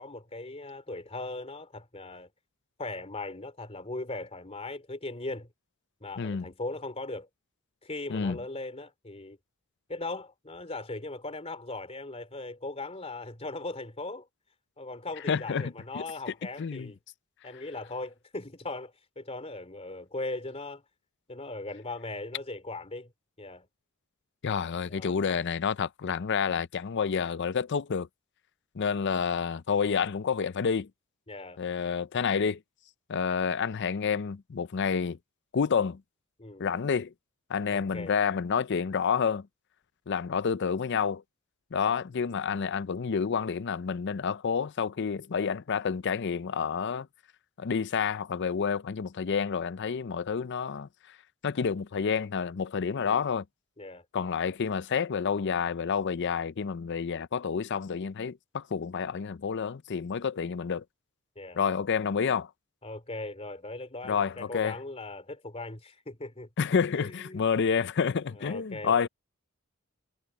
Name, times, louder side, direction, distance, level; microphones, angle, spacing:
voice 1, 0.0-2.3 2.8-5.5 6.0-7.3 7.8-9.4 9.9-14.3 14.8-17.0 17.4-20.8 21.3-23.1 23.4-23.7 24.9-25.4 31.3-31.6 36.4-36.7 37.7-38.1 53.0-53.3 53.8-54.1 61.4-61.6 62.8-66.5 66.9-67.5 68.4-69.0, left 2 dB, 30° left, 3.3 m, -39 dB
voice 2, 15.3-16.0 16.6-16.9 24.4-28.1 28.7-30.9 31.6-32.6 33.1-35.2 35.5-36.0 36.6-37.1 37.5-39.5 40.1-41.2 41.7-47.1 47.6-50.9 51.4-53.4 54.1-60.8 61.6-62.5 64.0-64.8 66.6-69.1, left 6 dB, 55° left, 0.5 m, -29 dB
head